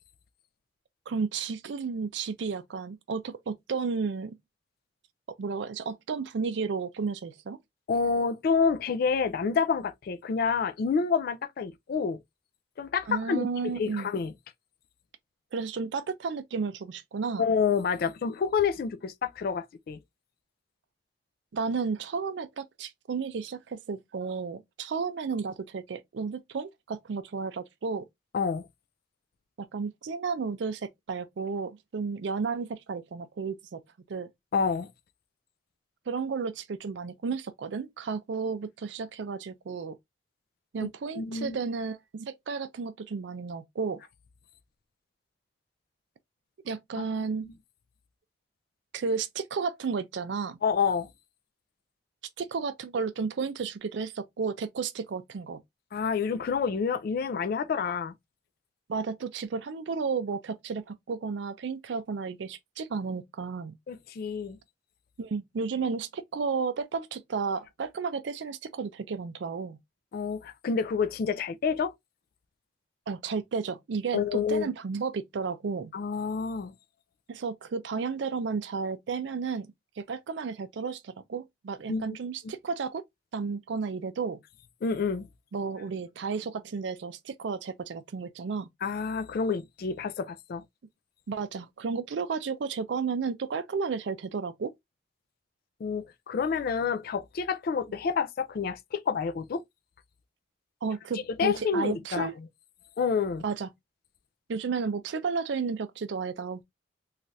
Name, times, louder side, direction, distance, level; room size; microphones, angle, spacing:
voice 1, 1.1-4.4 5.3-7.6 13.1-14.1 15.5-17.5 21.5-28.1 29.6-33.8 34.1-34.3 36.1-40.0 40.7-44.1 46.6-47.5 48.9-50.6 52.4-55.6 58.9-63.7 65.2-69.8 73.1-75.9 77.3-79.7 80.0-83.0 83.3-84.4 85.5-88.7 91.3-94.7 100.8-102.3 103.4-103.7 104.5-106.6, right 5 dB, 70° right, 0.4 m, -33 dB
voice 2, 7.9-12.2 12.8-14.3 17.4-20.0 28.3-28.7 34.5-34.9 41.2-41.6 50.6-51.1 55.9-58.1 63.9-64.6 70.1-71.9 74.1-74.7 75.9-76.7 81.9-82.2 84.8-85.2 88.8-90.6 95.8-99.6 101.3-102.3 103.0-103.4, left 5 dB, 55° left, 0.3 m, -28 dB
3.2 x 2.4 x 2.6 m
head